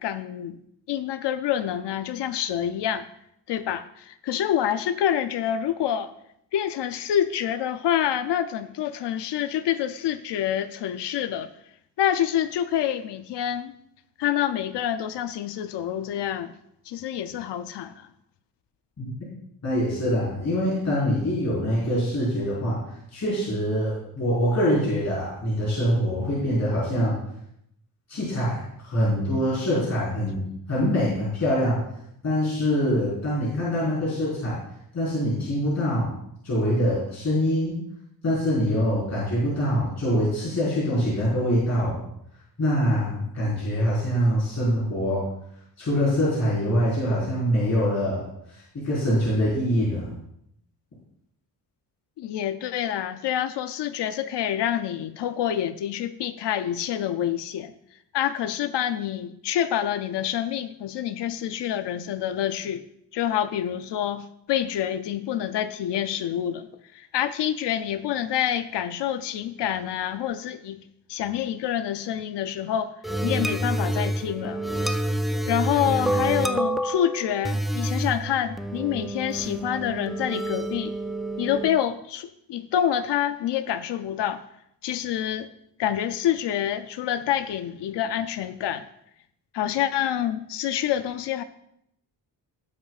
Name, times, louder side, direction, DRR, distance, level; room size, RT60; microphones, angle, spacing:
voice 1, 0.0-0.6 0.9-3.1 3.5-6.1 6.5-11.5 12.0-13.7 14.2-16.5 16.8-18.1 52.2-57.7 58.1-62.9 63.1-70.8 71.1-72.9 73.2-74.6 75.5-81.0 81.4-84.4 84.8-85.5 85.8-88.9 89.5-91.4, left 10 dB, 85° left, 11 dB, 0.6 m, -27 dB
voice 2, 19.6-22.8 23.1-27.1 28.1-30.4 30.7-31.8 32.2-34.6 34.9-36.1 36.4-37.8 38.2-42.0 42.6-45.2 45.8-48.2 48.5-50.1, equal, 40° left, -8 dB, 4.5 m, -24 dB
sound 1, 73.0-81.7, right 1 dB, ahead, 0.4 m, -28 dB
16.5 x 8.1 x 2.4 m, 0.75 s
wide cardioid pair, 130°, 40 cm